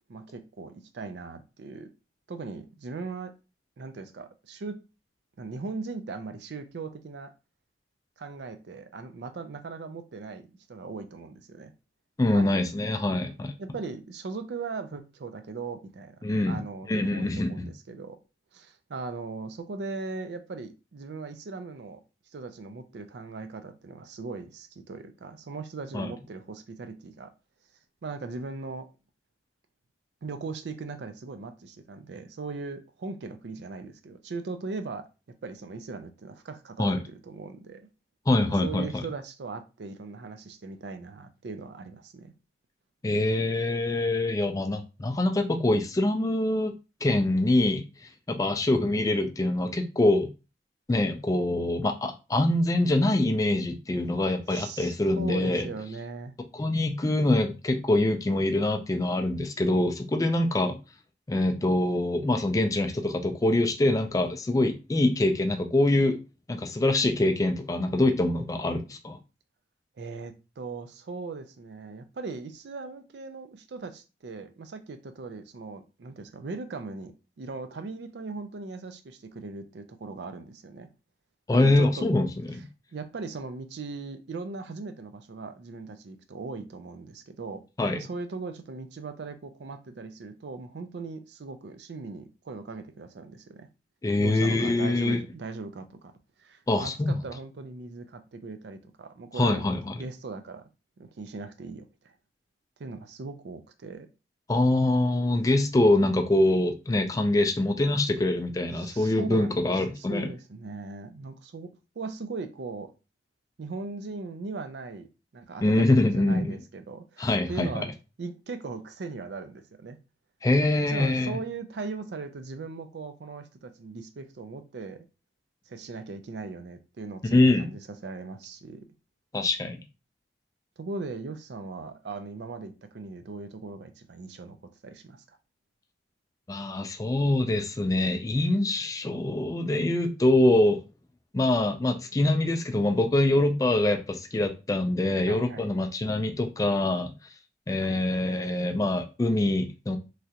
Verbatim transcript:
まあ、結構行きたいなっていう。特に自分は何ていうんですか、宗日本人ってあんまり宗教的な考えてあのまたなかなか持ってない人が多いと思うんですよね。うん、ないですね。はいはい。やっぱり所属は仏教だけどみたいな、うん、あの多いと思うんですけど、あのそこでやっぱり自分はイスラムの人たちの持ってる考え方っていうのがすごい好きというか、その人たちの持ってるホスピタリティが、はい、まあなんか自分の旅行していく中ですごいマッチしてたんで、そういう本家の国じゃないですけど、中東といえばやっぱりそのイスラムっていうのは深く関わってると思うんで、はいはいはいはいはい、そういう人たちと会っていろんな話してみたいなっていうのはありますね。えー、いやまあ な, なかなかやっぱこうイスラム圏にやっぱ足を踏み入れるっていうのは結構ね、こう、まあ、あ安全じゃないイメージっていうのがやっぱりあったりするんそうですで、よね。そこに行くのは結構勇気もいるなっていうのはあるんですけど、そこでなんか、えっと、まあその現地の人とかと交流して、なんかすごいいい経験、なんかこういう、なんか素晴らしい経験とか、なんかどういったものがあるんですか？えーっと、そうですね。やっぱりイスラム系の人たちって、まあ、さっき言った通り、その、なんていうんですか、ウェルカムに、いろいろ旅人に本当に優しくしてくれるっていうところがあるんですよね。あで、ちょえー、っあ、そうなんと、ですね。やっぱりその道、いろんな初めての場所が自分たち行くと多いと思うんですけど、はい。そういうところでちょっと道端でこう困ってたりすると、もう本当にすごく親身に声をかけてくださるんですよね。どうしたのか、大丈え夫、大丈夫かとか。ー、あ、そう暑かっなたんらだ。本当に水買ってくれたりとか、もうこはいれはいはい。ゲストだから気にしなくていいよみたいな。っていうのがすごく多くて、ああ、ゲストをなんかこうね、歓迎してもてなしてくれるみたいな、そういう文化があるんですかそうね。ですね。なんかそこはすごいこう、日本人にはない、なんかう温かい人じゃないでん。すけど、はいっていうはいのははい。い結構癖にはなるんですよね。へそうそうえ、いう対応されると自分もこうこの人たちにリスペクトを持って接しなきゃいけないよねっていうのをう強く感ん、じさせられますし、確かに。ところでヨシさんはあの今まで行った国でどういうところが一番印象に残ってたりしますか？まあそうですね。印象で言うと、まあまあ月並みですけど、まあ、僕はヨーロッパがやっぱ好きだったんで、ヨはーいロッはパのい。街並みとか、えーまあ海の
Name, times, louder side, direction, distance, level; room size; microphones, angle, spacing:
voice 1, 0.1-1.9 2.3-3.3 3.8-4.8 5.4-7.3 8.2-11.7 12.3-12.6 13.6-16.2 16.5-18.2 18.5-22.0 22.3-27.3 28.0-28.9 30.2-35.1 35.4-37.9 38.4-42.3 54.5-56.3 70.0-80.9 81.5-82.1 82.9-87.6 87.9-93.7 94.2-96.1 96.4-100.7 101.0-101.9 102.8-104.1 108.8-112.9 113.6-117.9 118.2-120.0 120.8-125.1 125.7-128.9 130.8-134.6 134.8-135.4 145.2-145.7 147.8-148.2, right 4 dB, 65° right, 0.4 m, -39 dB
voice 2, 12.2-13.5 16.2-16.6 16.9-17.7 25.9-26.1 36.8-37.0 38.3-39.0 43.0-46.7 47.0-47.8 48.3-50.3 50.9-55.7 56.5-60.8 61.3-66.2 66.5-69.2 81.5-82.7 87.8-88.0 94.0-95.2 96.7-97.2 99.4-99.9 104.5-110.3 115.6-116.6 117.2-117.9 120.4-121.4 127.3-127.7 129.3-129.8 136.5-140.8 141.3-147.1 147.7-150.0, left 2 dB, 20° left, 0.3 m, -24 dB
3.2 x 2.4 x 2.8 m
head